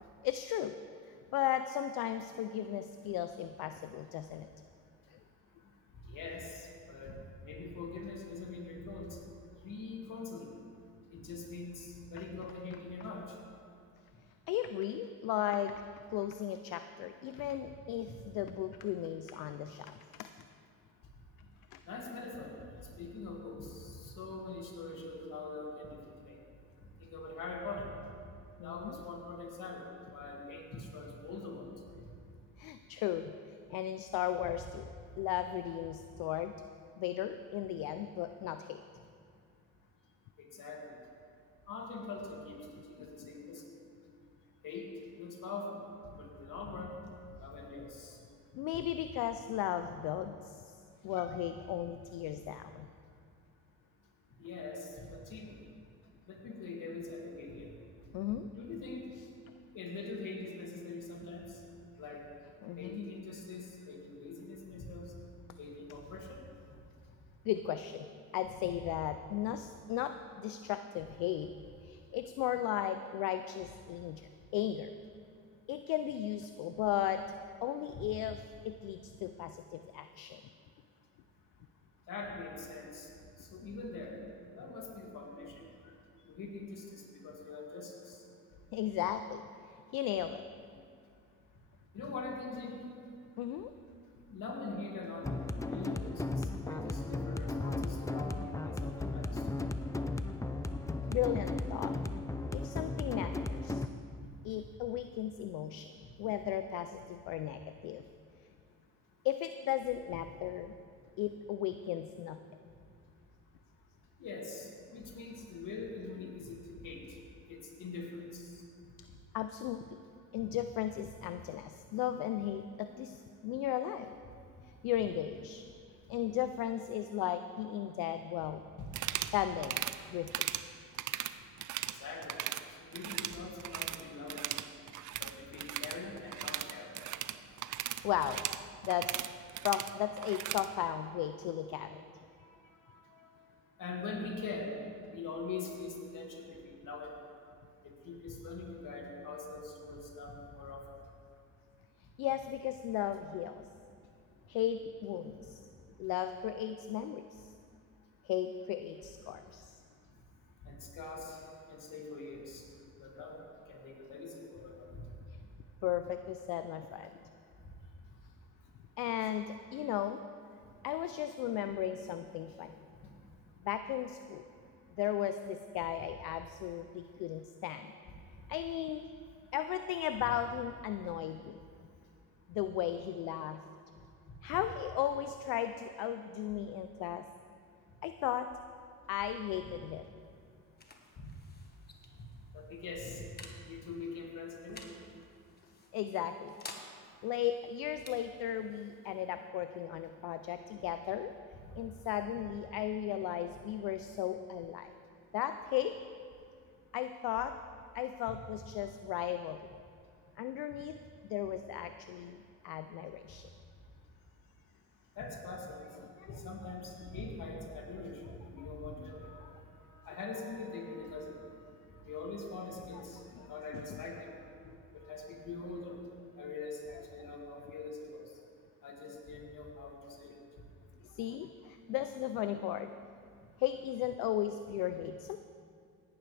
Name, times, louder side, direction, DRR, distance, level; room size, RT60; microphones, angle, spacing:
voice 1, 0.2-0.7 1.1-4.5 5.1-5.2 14.5-19.9 20.2-20.3 21.7-21.8 28.6-28.9 32.6-36.5 37.0-38.8 48.5-50.7 51.0-52.9 58.1-58.5 62.6-63.0 67.4-68.1 68.3-71.5 71.8-74.9 75.7-77.2 77.6-80.4 88.7-90.4 93.4-93.7 101.1-101.9 102.5-103.3 103.6-103.9 104.4-105.9 106.2-108.0 109.2-110.7 111.2-112.4 119.3-120.0 120.3-124.2 124.8-125.6 126.1-128.7 129.3-129.8 130.1-130.3 138.0-138.4 138.8-139.2 139.6-142.0 152.2-153.7 154.5-155.6 156.0-157.5 158.2-159.8 165.8-167.1 169.0-170.2 170.8-172.8 173.6-174.4 175.0-177.9 178.5-179.1 179.5-181.6 182.5-183.6 184.4-187.2 188.0-188.5 189.1-190.1 195.9-196.5 197.2-201.3 201.7-204.9 205.3-206.0 206.9-207.5 207.9-209.6 210.4-211.0 211.3-213.5 216.2-216.5 218.6-218.7 219.0-219.1 224.6-224.8 231.0-233.0 233.6-235.4, left 12 dB, 75° left, 10 dB, 0.6 m, -36 dB
voice 2, 6.0-7.1 7.4-9.2 9.6-10.5 11.1-13.3 21.9-22.5 23.0-26.0 26.3-26.4 27.0-28.0 28.6-29.8 30.1-31.7 40.4-41.0 41.7-43.6 44.6-44.8 45.2-45.8 46.2-46.9 47.4-48.2 51.1-51.4 54.4-55.6 56.3-57.7 58.6-59.0 59.7-61.6 62.0-62.2 62.8-65.1 65.6-66.4 68.6-68.7 82.1-83.1 83.5-84.2 84.5-85.6 86.3-88.2 91.9-92.8 94.3-95.3 95.6-99.4 114.2-117.0 117.5-118.4 129.3-129.4 132.0-132.4 132.8-134.6 135.2-136.9 142.4-142.5 142.9-143.0 143.8-144.7 145.1-147.1 147.8-150.9 160.6-161.4 161.7-162.6 163.0-163.4 163.7-165.0 191.2-191.3 192.5-193.2 193.7-194.8 201.6-201.7 202.4-202.5 215.2-215.8 216.4-218.2 218.5-221.5 222.0-224.3 224.9-226.0 226.4-228.3 228.8-230.3, left 4 dB, 60° left, 0 dB, 2.4 m, -43 dB
sound 1, 95.2-103.9, left 2 dB, 10° left, 0.5 m, -36 dB
sound 2, 128.9-129.4 129.6-130.0 130.3-130.7 131.0-132.0 132.2-132.6 132.9-134.0 134.3-140.7, right 13 dB, 55° right, 0.6 m, -37 dB
sound 3, 190.2-201.4, left 3 dB, 25° left, 1.5 m, -55 dB
16.5 x 12.0 x 3.4 m, 2.3 s
cardioid pair, 85°, 36 cm